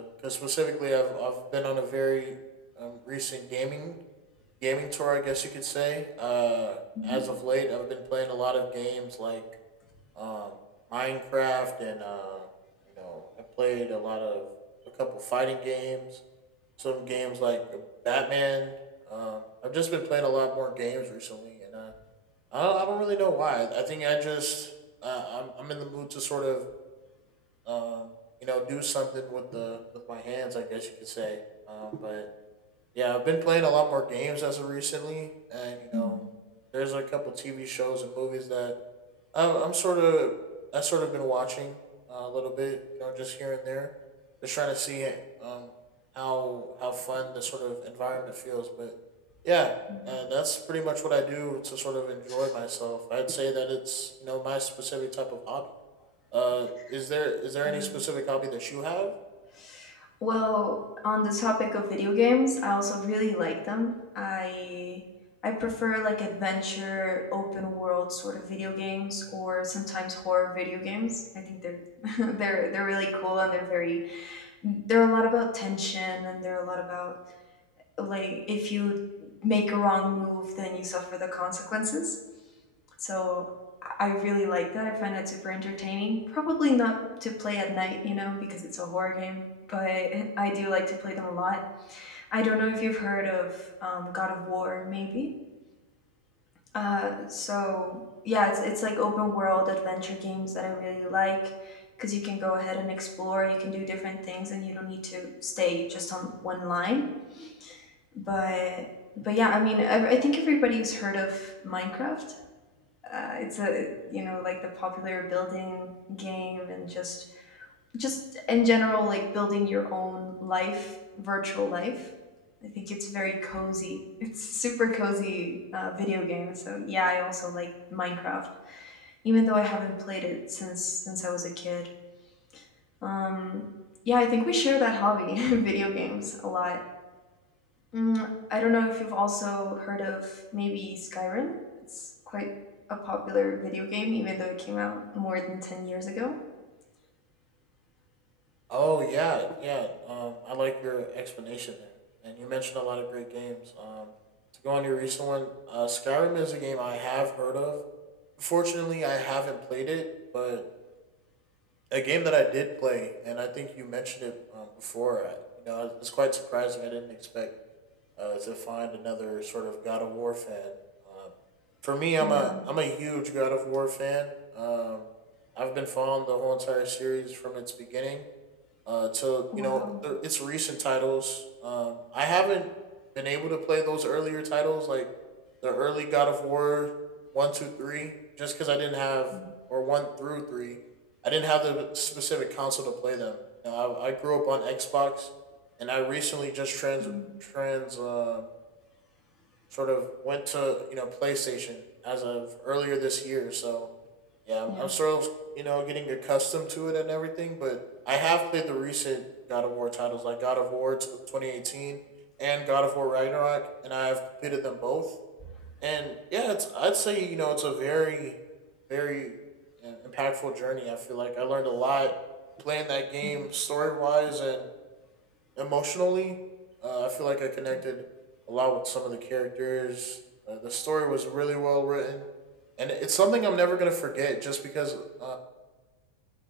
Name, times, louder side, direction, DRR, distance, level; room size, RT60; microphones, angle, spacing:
voice 1, 0.0-2.3 2.8-3.9 4.6-6.8 7.0-9.4 10.2-10.5 10.9-12.5 13.0-13.3 13.6-14.4 15.0-16.1 16.8-18.7 19.1-21.9 22.5-24.7 25.0-26.6 27.7-28.1 28.4-29.8 30.1-31.4 31.7-32.3 33.0-36.2 36.7-38.7 39.3-40.4 40.7-41.8 42.1-43.9 44.4-45.7 46.2-48.9 49.4-49.7 50.1-55.6 56.3-59.1 148.7-151.9 152.2-154.1 154.6-157.8 158.4-160.0 160.3-160.6 161.9-165.4 165.7-167.5 168.2-170.7 171.1-171.3 171.8-175.0 175.6-177.6 177.9-178.2 178.9-182.7 183.2-185.1 185.6-186.9 187.3-188.1 188.4-189.3 189.7-190.8 191.2-193.4 193.6-195.3 195.8-197.1 197.4-198.4 199.7-203.9 204.5-205.3 205.5-207.8 208.1-209.2 209.5-212.0 212.4-215.0 215.8-218.3 218.9-219.3 219.8-222.1 222.6-224.7 225.6-226.4 226.8-228.0 228.5-230.2 230.5-232.3 232.8-235.4, right 4 dB, 35° right, 5 dB, 0.7 m, -29 dB
voice 2, 35.9-36.3 49.9-50.2 52.4-52.5 57.7-57.9 59.5-65.0 65.4-77.1 78.0-82.1 83.0-83.5 83.8-95.3 96.7-107.0 107.3-107.9 108.1-108.9 109.1-112.2 113.0-117.7 117.9-122.1 122.6-131.9 132.5-132.6 133.0-133.6 134.1-136.8 137.9-141.6 141.9-142.5 142.9-146.4 172.2-172.6 179.5-180.0 189.3-189.4 197.0-197.3 204.7-204.9 223.2-223.3, left 3 dB, 30° left, 1 dB, 1.4 m, -29 dB
12.0 x 4.2 x 2.4 m, 1.2 s
figure-of-eight pair, 90°, 0 cm